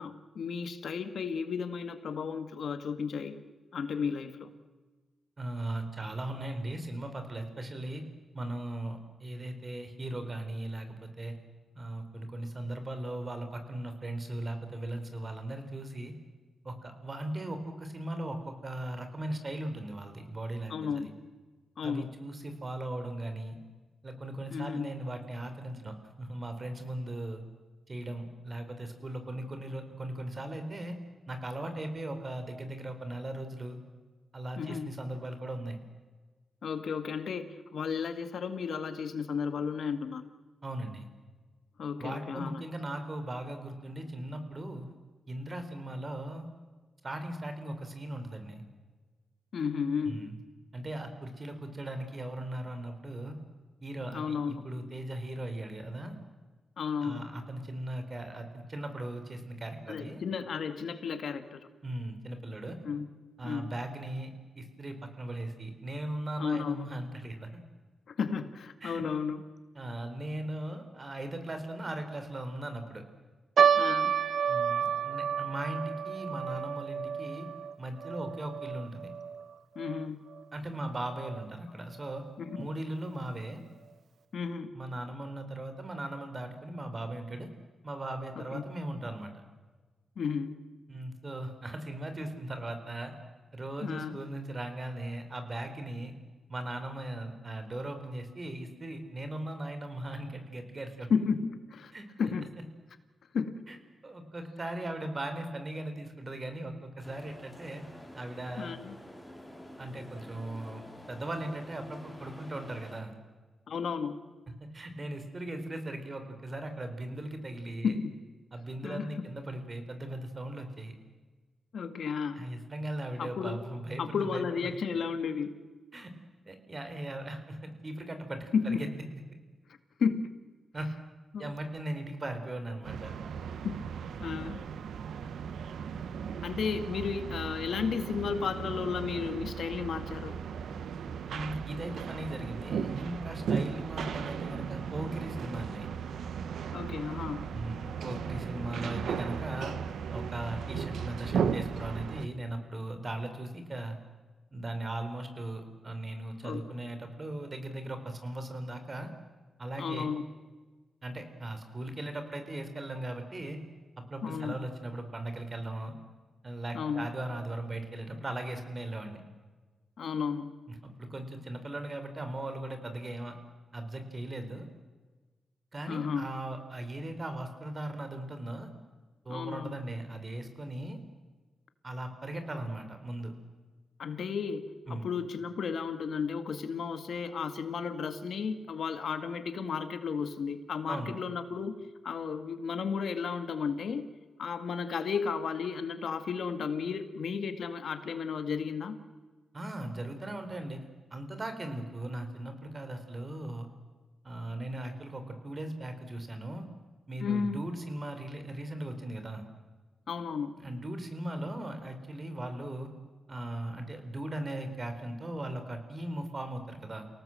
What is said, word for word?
ఆ! మీ స్టైల్‌పై ఏ విధమైన ప్రభావం చు ఆహ్, చూపించాయి? అంటే మీ లైఫ్‌లో? ఆ! చాలా ఉన్నాయండి. సినిమా పాత్రలు ఎస్పెషల్లీ మనం ఏదైతే హీరో గాని, లేకపోతే ఆహ్, కొన్ని కొన్ని సందర్భాల్లో వాళ్ళ పక్కనున్న ఫ్రెండ్స్ లేకపోతే విలన్స్ వాళ్ళందరిని చూసి ఒక వ అంటే ఒక్కొక్క సినిమాలో ఒక్కొక్క రకమైన స్టైల్ ఉంటుంది వాళ్ళది. బాడీ లాంగ్వేజ్ అవునవును. అది. అవి అవును. చూసి ఫాలో అవ్వడం గాని, ఇలా కొన్ని కొన్ని సార్లు హ్మ్. నేను వాటిని ఆచరించడం. మా ఫ్రెండ్స్ ముందు చేయడం, లేకపోతే స్కూల్‌లో కొన్ని కొన్ని రో కొన్ని కొన్ని సార్లయితే నాకు అలవాటయిపోయి ఒక దగ్గర దగ్గర ఒక నెల రోజులు అలా హుహు. చేసిన సందర్భాలు కూడా ఉన్నాయి. ఓకే. ఓకే. అంటే వాళ్ళెలా చేసారో మీరు అలా చేసిన సందర్భాలున్నాయంటున్నారు. అవునండి. ఓకే. ఓకే. వాటిలో ఆ! నై ముఖ్యంగా నాకు బాగా గుర్తుండి చిన్నప్పుడు 'ఇంద్ర' సినిమాలో స్టార్టింగ్ స్టార్టింగ్ ఒక సీన్ ఉంటదండి. హుహు. హ్మ్. హ్మ్. అంటే ఆ కుర్చీలో కూర్చోడానికి ఎవరున్నారు అన్నప్పుడు హీరో అంటే అవునవును. ఇప్పుడు 'తేజ' హీరో అయ్యాడు గదా! ఆ! అవునవును. అతను చిన్న క్యా అతను చిన్నప్పుడు చేసిన క్యారెక్టర్ అదే అది. చిన్న అదే చిన్న పిల్ల క్యారెక్టర్. హ్మ్. చిన్న పిల్లోడు. హ్మ్. ఆ హ్మ్. బ్యాగ్‌ని ఇస్త్రీ పక్కన పడేసి నేనున్నాను అవునవును. నాయనమ్మ అంటాడు గదా! అవునవును. ఆ! నేను ఆహ్, ఐదో క్లాస్‌లోనో, ఆరో క్లాస్‌లో ఉన్నానప్పుడు. ఆ! హ్మ్. నే మా ఇంటికి, మా నానమ్మోళ్ళ ఇంటికి మధ్యలో ఒకే ఒక ఇల్లుంటది. హుహు. అంటే మా బాబాయోళ్ళుంటారక్కడ. సో, హుహు. మూడు ఇల్లులు మావే. హుహు. మా నానమ్మ ఉన్న తర్వాత మా నానమ్మని దాటుకొని మా బాబాయ్ ఉంటాడు. మా బాబాయ్ ఓకే. తర్వాత మేముంటాం అనమాట. హుహు. హ్మ్. సో, ఆ సినిమా చూసిన తర్వాత రోజు ఆ! స్కూలు నుంచి రాంగాల్నే ఆ బ్యాగ్‌ని మా నానమ్మ ఆహ్, డోర్ ఓపెన్ చేసి ఇస్త్రీ నేనున్నా నాయనమ్మ అని గట్టి గట్టిగా అరిసేవాడిని. ఒక్కొక్కసారి ఆవిడ బానే ఫన్నీగానే తీసుకుంటది గానీ, ఒక్కొక్కసారి ఏంటంటే ఆవిడ ఆ! అంటే కొంచెం పెద్దవాళ్ళేంటంటే అప్పుడప్పుడు పడుకుంటూ ఉంటారు గదా! అవునవును. నేను ఇస్త్రీగా ఇసిరేసరికి ఒక్కొక్కసారి అక్కడ బిందులకి తగిలి, ఆ ఆ! బిందులన్నీ కింద పడిపోయి పెద్ద పెద్ద సౌండ్‌లొచ్చాయి. ఓకే. ఆ! ఆ ఇసరంగాల్నే ఆవిడ అప్పుడు, పాపం అప్పుడు భయపడుతూ వాళ్ళ భయపడుతూ రియాక్షన్ ఎలా ఉండేది? యాహ్! యాహ్! చీపురు కట్ట పట్టుకొని పరిగెత్తేది. ఆ! ఓహ్! ఎమ్మటనే నేను ఇంటికి పారిపోయేవాడిననమాట. ఆ! అంటే మీరు ఆహ్, ఎలాంటి సినిమాల పాత్రలలో మీరు మీ స్టైల్‌ని మార్చారు? హ్మ్. ఇదైతే ఫన్నీగా జరిగింది. ఇంకా స్టైల్ మార్పునైతే గనక 'పోకిరి' సినిమా అండి. ఓకే. ఆహా! హ్మ్. 'పోకిరి' సినిమాలో అయితే గనక ఒక టీ షర్ట్ మీద షర్ట్ ఏసుకోవడం అనేది నేనప్పుడు దానిలో చూసి ఇక దాన్ని ఆల్మోస్ట్ ఆహ్, నేను ఓహ్! చదువుకునేటప్పుడు దగ్గర దగ్గర ఒక సంవత్సరం దాకా అలాగే అవునవును. అంటే ఆహ్, స్కూలుకెళ్ళేటప్పుడైతే ఏసుకెళ్ళం గాబట్టి అప్పుడప్పుడు అవును. సెలవులొచ్చినప్పుడు పండగలకెళ్ళడం లేకపోతే అవును. ఆదివారం, ఆదివారం బయటికెళ్ళేటప్పుడు అలాగే ఏసుకునే ఎళ్ళేవాడిని. అవునవును. అప్పుడు కొంచెం చిన్న పిల్లోడిని గాబట్టి అమ్మ వాళ్ళు గూడా పెద్దగా ఏం అబ్జెక్ట్ చేయలేదు. కానీ ఆహా! ఆహ్, ఏదైతే ఆ వస్త్రధారణ అది ఉంటుందో అవునవును. సూపరుంటదండి. అదేసుకొని అలా పరిగెట్టాలనమాట ముందు. అంటే హ్మ్. అప్పుడు చిన్నప్పుడు ఎలా ఉంటుందంటే, ఒక సినిమా వస్తే ఆ సినిమాలో డ్రెస్‌ని వాళ్ళు ఆటోమేటిక్‌గా మార్కెట్‌లోకొస్తుంది. ఆ అవును. మార్కెట్‌లో ఉన్నప్పుడు ఆహ్, వి మనం గూడా ఎలా ఉంటామంటే, ఆహ్, మనకదే కావాలి అన్నట్టు ఆ ఫీల్‌లో ఉంటాం. మీరు మీకెట్లా అట్లేమైనా జరిగిందా? ఆ! జరుగుతూనే ఉంటాయండి. అంత దాకెందుకు నా చిన్నప్పుడు కాదసలు ఆహ్, నేను యాక్చువల్‌గా ఒక రెండు డేస్ బ్యాక్ చూసాను. మీరు హ్మ్. 'డూడ్' సినిమా రిలే రీసెంట్‌గా వచ్చింది గదా! అవునవును. ఆ 'డూడ్' సినిమాలో యాక్చువల్లీ వాళ్ళు ఆహ్, అంటే 'డూడ్' అనే క్యాప్షన్‌తో వాళ్ళొక టీమ్ ఫార్మ్ అవుతారు కదా!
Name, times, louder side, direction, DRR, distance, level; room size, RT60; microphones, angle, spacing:
voice 1, 0.0-3.4 3.7-4.5 20.7-21.2 21.8-22.2 24.5-24.9 34.6-34.9 36.6-40.2 41.8-42.6 49.5-50.3 54.1-54.5 56.8-57.3 59.9-61.7 62.8-63.7 66.4-66.9 68.1-69.4 73.8-74.2 79.8-80.2 82.4-82.7 84.3-84.7 88.4-88.6 90.2-90.6 93.8-94.2 101.1-101.9 102.2-102.5 103.3-103.6 108.6-108.9 113.7-114.2 117.8-118.2 118.8-119.1 121.7-122.5 123.2-123.6 124.0-125.5 128.5-128.9 130.0-130.3 131.3-131.5 133.6-133.8 134.2-134.6 136.4-140.4 146.7-147.5 156.4-156.7 159.8-160.2 164.2-164.6 166.7-167.1 170.0-170.5 175.9-176.4 179.3-179.8 184.0-194.1 194.4-199.0 207.2-207.6 210.1-210.5, left 6 dB, 75° left, 9 dB, 2.1 m, -33 dB
voice 2, 5.4-8.0 8.3-11.4 11.7-16.1 16.6-20.9 21.8-23.6 24.0-27.4 27.9-30.9 31.3-33.8 34.3-35.8 40.6-41.1 42.0-44.9 45.3-46.5 47.0-48.6 50.0-50.4 50.7-53.4 53.8-56.2 57.0-60.2 61.8-62.8 63.4-64.3 64.5-67.5 68.8-69.0 69.7-73.0 74.5-77.5 77.8-79.1 80.5-82.2 82.6-83.6 84.7-87.5 87.8-89.3 90.9-93.1 93.5-96.1 96.5-101.1 101.9-102.0 103.7-103.8 104.0-107.8 108.1-108.8 109.8-113.1 114.6-117.9 118.5-120.9 122.3-124.4 125.9-126.1 126.5-128.9 129.1-129.2 130.7-130.9 131.4-133.1 141.3-145.9 147.5-149.7 150.1-154.0 154.5-159.1 159.6-160.1 161.0-163.6 164.1-165.9 166.4-169.2 170.8-173.3 173.7-174.6 175.7-178.7 179.2-181.0 181.8-183.3 184.9-185.1 190.9-191.1 199.5-200.8 201.1-203.7 204.2-206.7 207.1-209.5 210.6-212.9 213.3-217.1, right 1 dB, 35° right, 7 dB, 4.3 m, -38 dB
sound 1, 73.6-80.1 80.3-80.4 81.2-81.5 82.1-82.2 82.5-82.7, right 7 dB, 75° right, 1.0 m, -30 dB
sound 2, 107.0-113.0, left 1 dB, 5° left, 5.4 m, -49 dB
sound 3, 132.8-152.3, right 7 dB, 90° right, 1.2 m, -36 dB
29.5 x 18.0 x 7.8 m, 1.3 s
cardioid pair, 90°, 0 cm